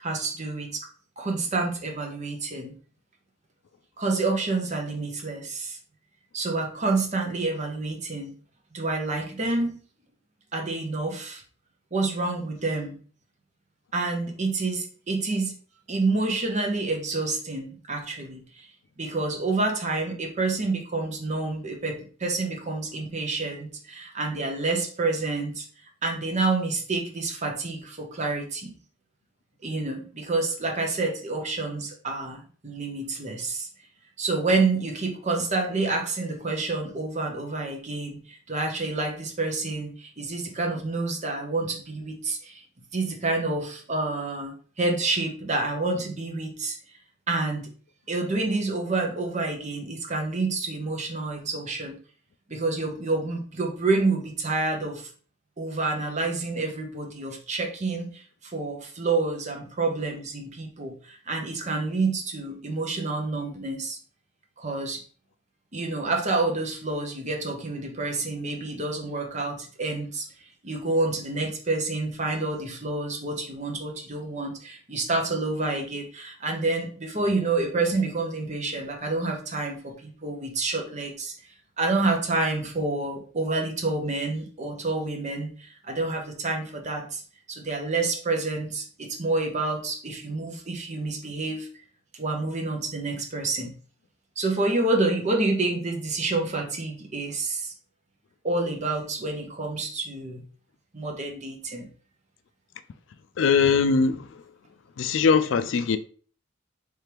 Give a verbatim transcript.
has to do with constant evaluating because the options are limitless. So we're constantly evaluating. Do I like them? Are they enough? What's wrong with them? And it is it is emotionally exhausting actually, because over time a person becomes numb, a pe- person becomes impatient, and they are less present, and they now mistake this fatigue for clarity, you know, because like I said, the options are limitless. So when you keep constantly asking the question over and over again, do I actually like this person? Is this the kind of nose that I want to be with? Is this the kind of uh, head shape that I want to be with? And you're doing this over and over again, it can lead to emotional exhaustion because your your your brain will be tired of over analyzing everybody, of checking for flaws and problems in people, and it can lead to emotional numbness because you know after all those flaws you get talking with the person, maybe it doesn't work out, it ends, you go on to the next person, find all the flaws, what you want, what you don't want, you start all over again, and then before you know, a person becomes impatient, like I don't have time for people with short legs, I don't have time for overly tall men or tall women, I don't have the time for that. So they are less present. It's more about if you move, if you misbehave, we're moving on to the next person. So for you, what do you what do you think this decision fatigue is all about when it comes to modern dating? Um, decision fatigue.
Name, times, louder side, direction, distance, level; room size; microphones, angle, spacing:
voice 1, 0.0-0.9 1.2-2.7 4.0-5.8 6.3-8.3 8.7-9.8 10.5-11.4 11.9-12.9 13.9-15.5 15.9-18.7 19.0-25.6 26.0-28.7 29.6-33.7 34.2-42.6 42.9-46.8 47.3-47.7 48.1-51.9 52.5-55.1 55.6-64.0 64.6-65.0 65.7-70.3 70.6-81.3 81.8-87.2 87.5-91.7 92.1-93.7 94.4-97.7 98.4-100.4 100.9-101.9, right 3 dB, 35° right, 1.0 m, -28 dB
voice 2, 103.4-104.4 105.0-106.0, left 5 dB, 65° left, 0.4 m, -21 dB
4.4 x 3.3 x 3.4 m
head